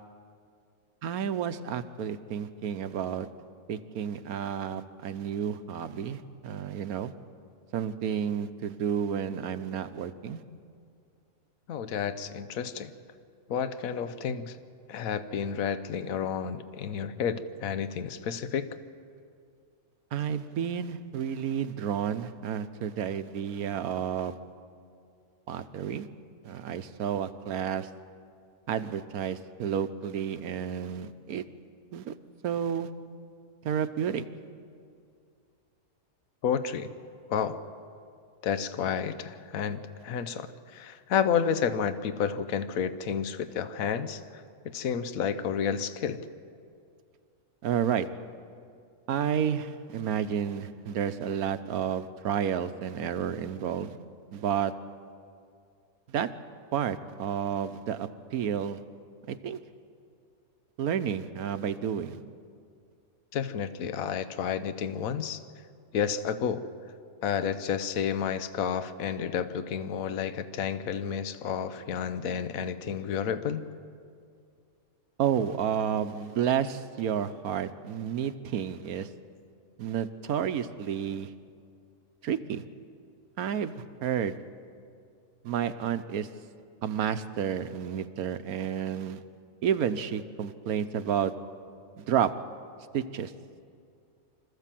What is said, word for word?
I was actually thinking about picking up a new hobby, uh, you know, something to do when I'm not working. Oh, that's interesting. What kind of things have been rattling around in your head? Anything specific? I've been really drawn uh, to the idea of pottery. Uh, I saw a class advertised locally and it looked so therapeutic. Poetry. Wow, that's quite hand hands-on. I've always admired people who can create things with their hands. It seems like a real skill. Uh, right. I imagine there's a lot of trials and error involved, but that part of the appeal, I think, learning uh, by doing. Definitely, I tried knitting once, years ago. Uh, let's just say my scarf ended up looking more like a tangled mess of yarn than anything wearable. Oh, uh, bless your heart. Knitting is notoriously tricky. I've heard my aunt is a master knitter, and even she complains about drop stitches.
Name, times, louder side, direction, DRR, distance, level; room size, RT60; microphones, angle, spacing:
voice 1, 1.0-3.3 3.7-7.1 7.7-10.4 20.1-24.4 25.5-26.1 26.4-27.9 28.7-31.4 31.9-32.1 32.4-32.9 33.6-34.2 47.6-48.1 49.1-54.0 54.3-54.7 56.1-56.3 56.7-58.8 59.3-59.6 60.8-62.2 75.2-79.1 79.8-81.3 82.2-82.6 83.4-84.4 85.4-86.3 86.8-89.2 89.6-91.3 92.0-92.3 92.9-93.3, right 8 dB, 80° right, 11 dB, 1.3 m, -31 dB
voice 2, 11.7-12.9 13.5-14.6 14.9-18.7 36.4-36.9 37.3-37.6 38.4-44.2 44.6-46.3 63.3-65.4 65.9-66.6 67.2-73.6, left 7 dB, 70° left, 12 dB, 1.3 m, -30 dB
25.5 x 14.5 x 7.6 m, 2.3 s
omnidirectional pair, 1.6 m